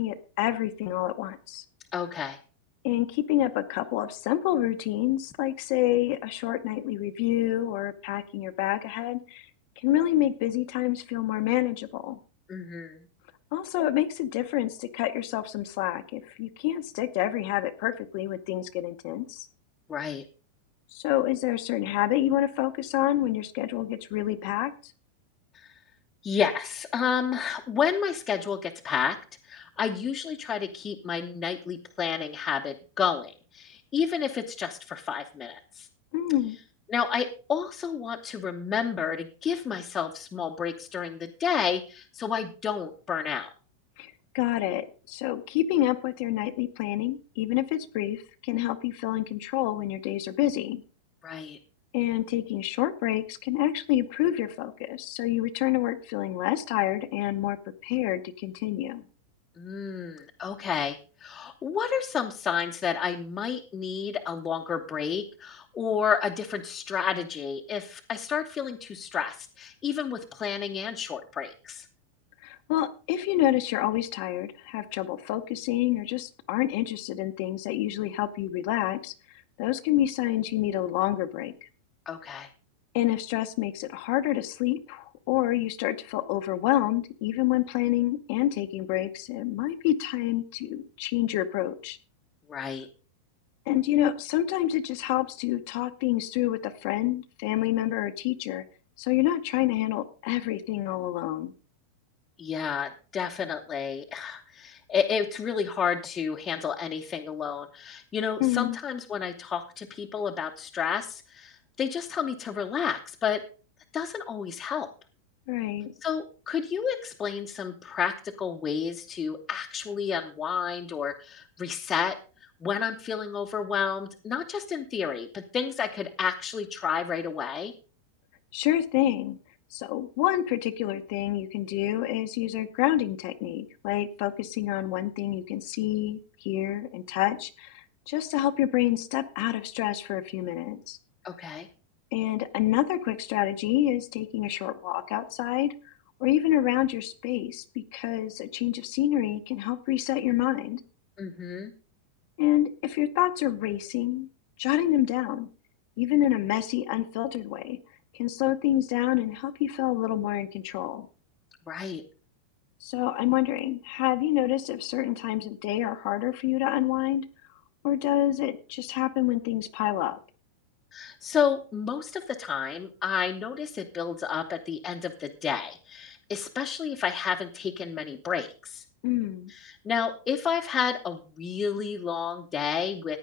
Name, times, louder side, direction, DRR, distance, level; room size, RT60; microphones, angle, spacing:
voice 1, 0.0-1.6 2.8-9.5 9.8-12.2 13.5-19.5 20.9-24.9 36.1-36.6 44.0-50.8 51.9-57.6 57.8-59.0 72.4-79.1 79.6-81.7 82.9-92.0 93.7-98.6 99.0-101.5 108.4-108.8 115.5-115.9 128.5-129.4 129.7-141.0 142.1-145.7 146.2-150.8 152.4-154.3 154.6-155.5 156.0-157.8 158.1-161.1 162.8-167.2 167.8-170.2 179.0-179.5, left 14 dB, 45° left, 7 dB, 0.8 m, -27 dB
voice 2, 1.9-2.4 12.5-13.0 19.9-20.2 25.5-25.7 26.2-29.2 29.4-35.9 36.9-43.5 51.2-51.6 59.6-71.8 82.1-82.5 92.5-92.9 102.4-113.4 113.9-114.9 116.0-122.1 122.6-127.7 141.2-141.7 151.2-151.7 161.7-162.0 170.9-178.8 179.5-183.2, left 7 dB, 15° left, 0 dB, 0.9 m, -30 dB
15.0 x 9.7 x 3.8 m, 0.37 s
supercardioid pair, 170°, 0 cm